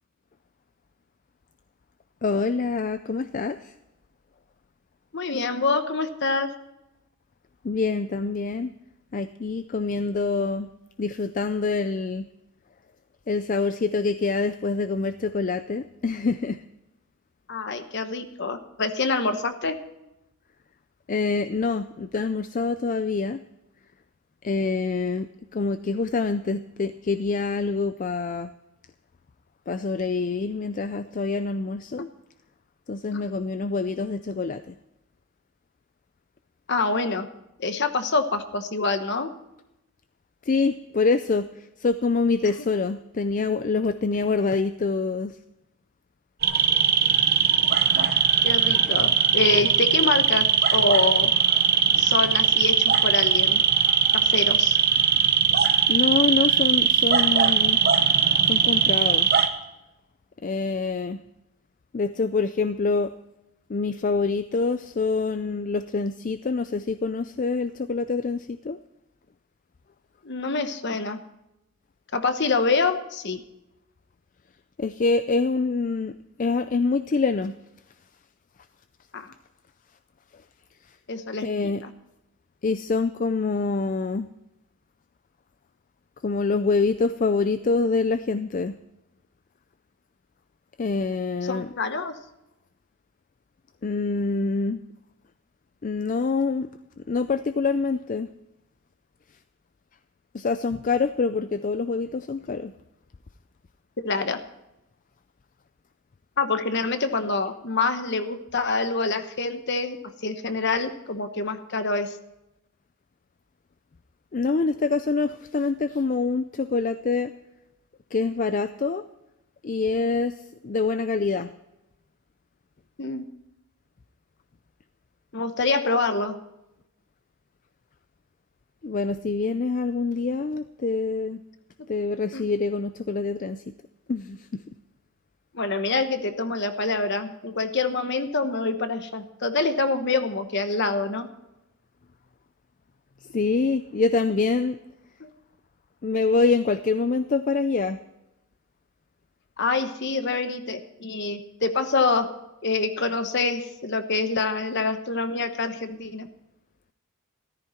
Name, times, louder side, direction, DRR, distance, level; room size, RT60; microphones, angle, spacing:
voice 1, 2.2-3.7 7.6-8.7 9.1-10.7 11.0-12.3 13.3-16.6 21.1-23.4 24.4-28.5 29.7-32.1 32.9-34.7 40.5-45.4 55.9-57.8 58.5-59.3 60.4-61.2 61.9-63.1 63.7-68.8 74.8-76.1 76.4-77.5 81.4-81.8 82.6-84.3 86.2-88.8 90.8-91.7 93.8-94.8 95.8-96.7 97.1-98.3 100.3-102.7 114.3-117.3 118.1-119.0 119.6-120.3 120.6-121.5 128.8-131.4 131.9-133.6 134.1-134.6 143.3-144.8 146.0-148.0, left 4 dB, 40° left, 12 dB, 0.4 m, -25 dB
voice 2, 5.1-6.5 17.5-19.8 33.1-33.2 36.7-37.3 37.6-39.3 47.9-48.1 48.4-50.4 50.7-51.3 52.0-53.6 54.1-54.8 70.2-71.2 72.1-73.4 79.1-79.3 81.1-81.9 91.4-92.1 104.0-104.4 106.4-110.0 110.2-112.2 123.0-123.2 125.3-126.3 132.3-132.4 135.5-141.3 145.2-145.3 149.6-152.3 152.6-156.3, left 3 dB, 55° left, 9 dB, 1.1 m, -26 dB
sound 1, 46.4-59.5, right 7 dB, 45° right, 1.0 m, -20 dB
14.0 x 13.5 x 4.4 m, 0.92 s
head